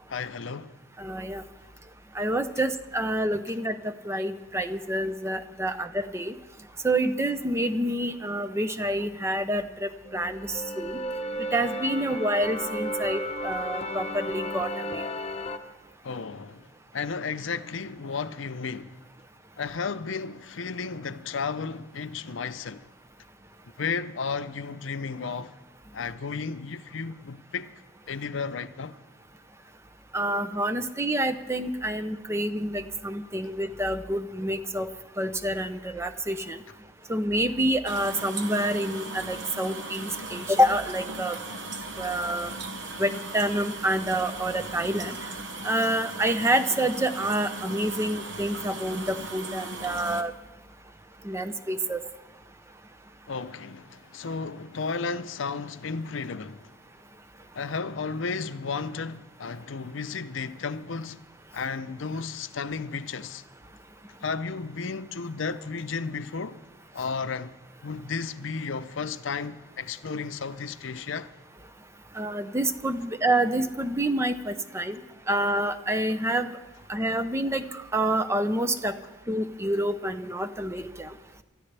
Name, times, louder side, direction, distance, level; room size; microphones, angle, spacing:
voice 1, 0.1-0.7 16.0-16.7 16.9-19.0 19.6-22.9 23.8-25.5 25.9-27.7 28.1-29.0 53.3-56.7 57.5-61.2 61.5-63.4 64.2-66.6 66.9-67.5 67.8-71.3, left 5 dB, 70° left, 0.6 m, -33 dB
voice 2, 1.0-1.4 2.1-6.4 6.8-11.0 11.5-15.0 30.1-34.9 35.2-36.6 37.1-41.4 42.0-42.5 43.0-45.1 45.6-50.3 51.2-52.0 72.1-75.0 75.3-76.5 76.9-79.0 79.3-81.1, right 1 dB, 15° right, 0.5 m, -27 dB
sound 1, 10.0-15.6, equal, 30° left, 0.8 m, -33 dB
sound 2, 37.9-50.2, right 2 dB, 65° right, 1.1 m, -37 dB
28.5 x 13.5 x 3.3 m
head